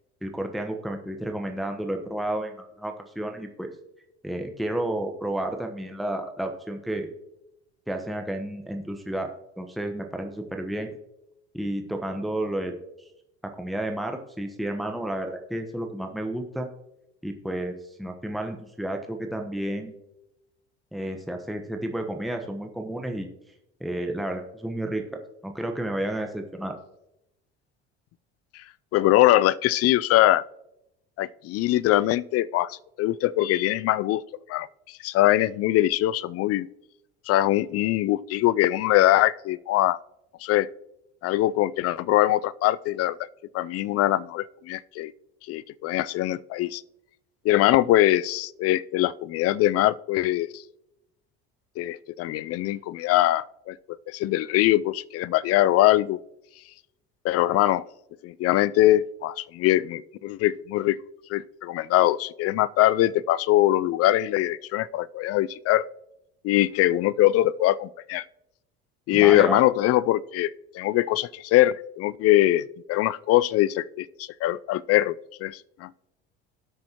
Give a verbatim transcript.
el corte de Angus que me estuviste recomendando, lo he probado en algunas ocasiones y pues eh, quiero probar también la, la opción que, que hacen acá en, en tu ciudad. Entonces me parece súper bien. Y tocando lo de la comida de mar, sí, sí, hermano, la verdad es que eso es lo que más me gusta. Y pues, si no estoy mal, en tu ciudad creo que también eh, se hace ese tipo de comidas, son muy comunes y eh, la verdad es que son muy ricas. No creo que me vayan a decepcionar. Pues, bro, la verdad es que sí, o sea, aquí literalmente, bueno, si no te gusta porque tienes más gusto, hermano, porque esa vaina es muy deliciosa, muy, o sea, es un, un gustico que uno le da, que, bueno, no sé, algo con que no lo he probado en otras partes y la verdad es que para mí es una de las mejores comidas que, que, que pueden hacer en el país. Y hermano, pues, este, las comidas de mar, pues, este, también venden comida, pues, pues, peces del río, por si quieres variar o algo. Pero, hermano, definitivamente, bueno, son muy, muy, muy ricos, muy ricos, recomendados. Si quieres más tarde, te paso los lugares y las direcciones para que vayas a visitar y que uno que otro te pueda acompañar. Y, vale, hermano, te dejo porque tengo que cosas que hacer, tengo que limpiar unas cosas y sacar al perro, entonces, ¿no?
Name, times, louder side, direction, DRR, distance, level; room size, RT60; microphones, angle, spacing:
voice 1, 0.2-3.7 4.2-7.1 7.9-10.9 11.5-12.8 13.4-16.7 17.2-20.0 20.9-23.3 23.8-26.8 69.1-69.6, right 1 dB, ahead, 4 dB, 1.1 m, -31 dB
voice 2, 28.9-30.4 31.2-34.2 34.5-36.7 37.3-40.0 40.4-40.7 41.2-43.2 43.5-45.1 45.5-46.8 47.4-50.6 51.8-53.8 54.1-56.2 57.2-57.8 58.2-61.0 61.3-65.9 66.4-68.2 69.1-75.1 75.4-75.9, left 15 dB, 45° left, 21 dB, 0.4 m, -22 dB
18.0 x 6.2 x 2.9 m, 0.86 s
hypercardioid pair, 70°, 33 cm